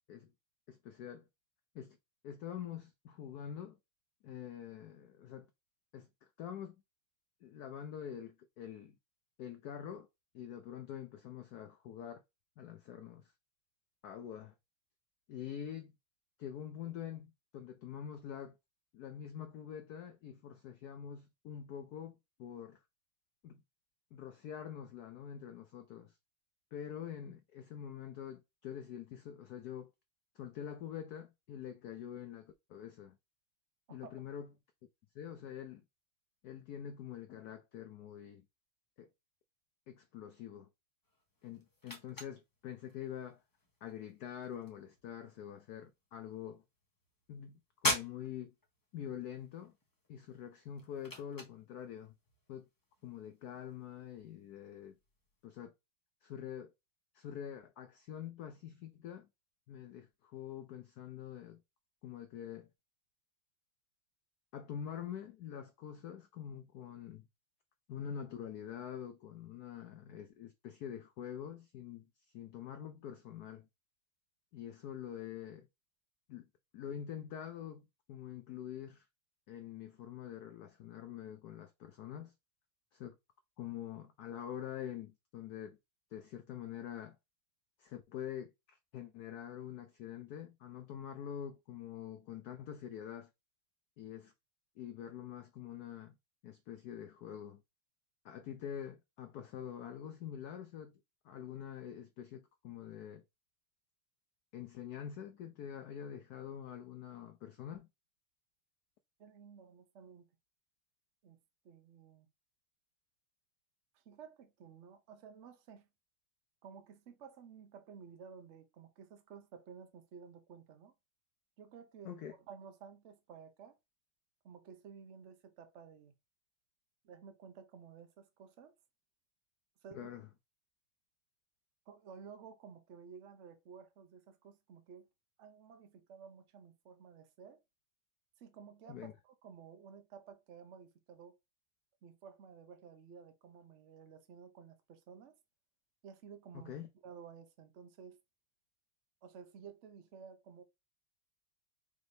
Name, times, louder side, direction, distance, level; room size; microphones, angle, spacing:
voice 1, 0.7-1.3 1.7-2.0 2.2-3.8 4.2-5.5 5.9-6.8 7.4-9.0 9.4-10.1 10.3-12.2 12.6-13.3 14.0-14.5 15.3-16.0 16.4-18.6 18.9-22.8 23.4-23.6 24.1-26.1 26.7-29.9 30.3-33.2 33.9-34.5 35.1-35.8 36.4-38.4 39.0-39.1 39.9-40.7 41.4-43.4 43.8-46.6 47.3-48.5 48.9-49.7 50.1-52.1 52.5-52.7 53.0-55.0 55.4-55.7 56.2-56.7 57.1-59.3 59.7-61.6 62.0-62.7 64.5-67.2 67.9-73.7 74.5-75.7 76.3-76.5 76.7-79.1 79.5-82.3 82.9-83.2 83.6-85.8 86.1-87.2 87.8-93.3 94.0-94.3 94.8-96.2 96.4-97.6 98.2-103.2 104.5-107.9 122.0-122.3 129.9-130.3 138.9-139.1 146.5-146.9, left 9 dB, 75° left, 0.8 m, -45 dB
voice 2, 33.9-34.2 109.2-110.3 111.2-112.3 113.9-115.9 116.6-120.9 121.6-123.8 124.4-126.1 127.0-128.7 129.8-130.1 131.9-135.1 135.4-137.6 138.4-141.4 142.0-145.4 146.0-146.7 147.0-148.2 149.2-150.6, right 6 dB, 65° right, 0.7 m, -54 dB
sound 1, 41.0-55.5, left 2 dB, 20° left, 0.6 m, -45 dB
5.0 x 2.7 x 3.2 m
omnidirectional pair, 2.2 m